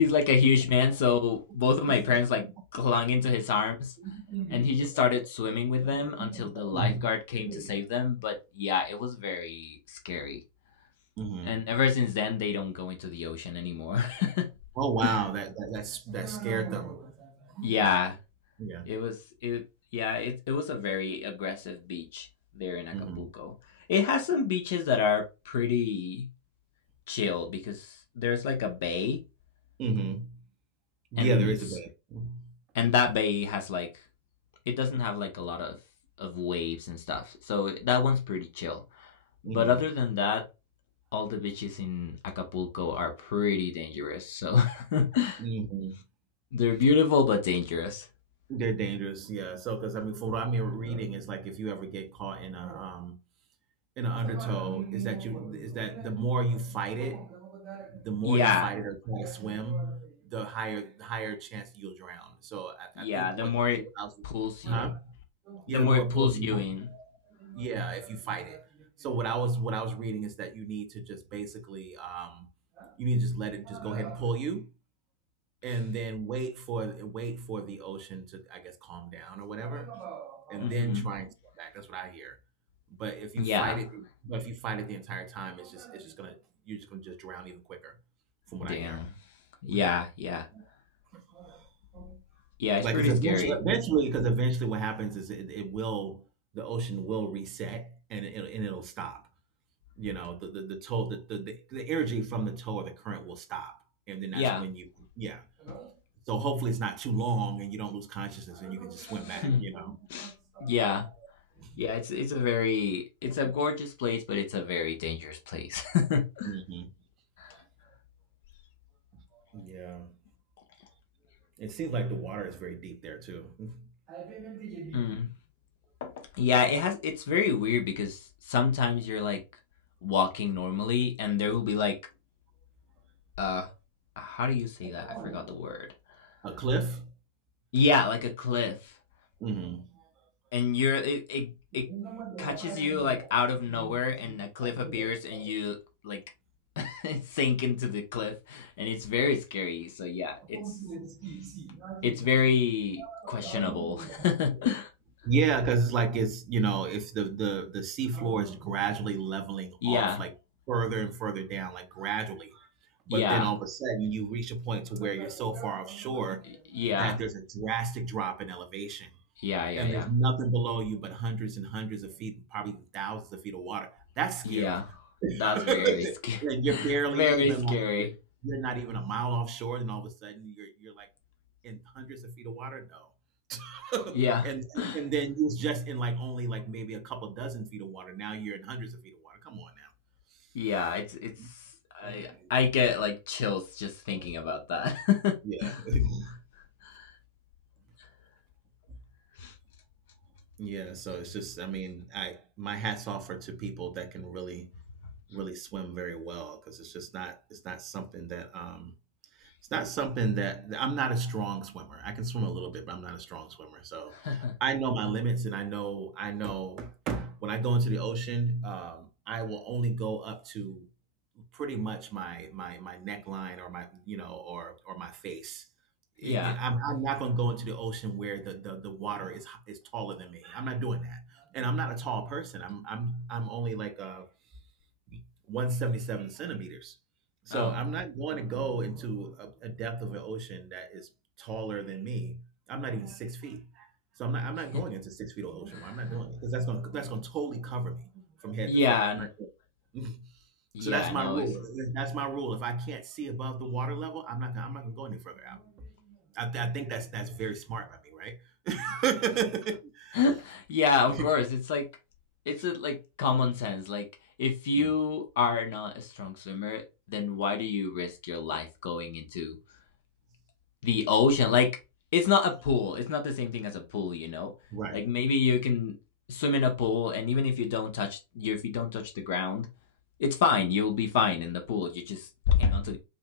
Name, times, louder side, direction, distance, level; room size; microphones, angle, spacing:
voice 1, 0.0-2.5 2.7-3.9 4.5-10.4 11.4-14.5 15.0-15.2 17.6-18.2 18.9-19.2 19.4-19.6 19.9-22.3 22.5-23.5 23.9-26.3 27.1-29.2 31.2-31.5 32.7-34.0 34.7-35.8 36.2-39.1 39.4-40.5 41.1-45.4 46.5-48.1 58.2-58.7 63.0-63.8 64.2-64.9 65.7-66.9 80.6-81.1 83.4-83.8 88.6-89.1 89.6-90.5 92.6-93.5 104.3-104.7 109.0-109.6 110.1-110.3 110.6-111.1 111.8-116.5 117.4-117.6 124.9-125.3 126.0-129.4 130.0-132.0 133.4-133.7 134.2-135.9 137.7-138.9 140.5-141.9 142.4-145.8 146.0-146.2 146.8-150.6 152.0-153.0 153.3-154.9 159.8-160.2 163.1-163.5 166.7-167.2 169.4-170.1 174.5-174.9 175.4-176.4 176.7-178.1 184.1-184.4 184.8-185.0 190.5-191.7 191.9-195.8 196.8-197.2 199.4-199.5 214.1-214.5 226.2-226.6 237.5-237.7 245.7-246.1 248.7-249.3 250.7-251.4 260.1-261.9 262.5-264.1 264.4-269.6 270.8-271.8 272.1-274.5 274.9-276.0 276.3-279.7 280.2-283.0, left 6 dB, 55° left, 0.7 m, -28 dB
voice 2, 4.0-4.9 5.8-7.1 7.4-7.8 11.2-11.6 14.8-17.9 18.6-18.9 22.9-23.3 29.8-30.4 31.1-32.5 39.4-39.8 45.4-46.0 48.5-53.2 54.0-64.1 64.6-65.0 65.5-66.6 66.9-72.5 72.8-74.7 75.6-82.4 82.9-86.4 86.7-87.9 88.5-89.0 89.7-89.8 90.5-90.7 91.1-91.7 91.9-92.2 92.8-96.2 96.5-99.2 100.0-103.8 104.1-104.9 105.2-106.0 106.3-111.1 111.6-111.8 113.3-113.5 116.4-116.9 117.5-117.6 119.5-120.2 121.6-125.1 134.8-135.6 136.4-137.1 139.4-140.0 141.7-143.3 143.7-145.4 150.4-152.5 153.0-154.2 154.5-154.6 155.2-160.3 160.7-162.7 163.1-169.1 169.8-174.8 175.2-178.1 178.4-181.1 181.6-183.1 183.5-189.9 191.4-191.5 192.0-192.5 194.1-194.5 195.4-196.4 200.6-204.7 205.3-208.9 209.4-220.9 221.5-225.6 226.2-234.3 235.1-235.2 235.5-237.0 237.5-241.1 241.4-242.4 242.7-243.9 244.2-249.5 249.9-250.3 250.8-258.4 258.6-260.2 261.1-261.3 264.8-264.9 274.7-275.0, right 4 dB, 35° right, 0.7 m, -34 dB
5.1 x 2.7 x 2.3 m
figure-of-eight pair, 90°, 0 cm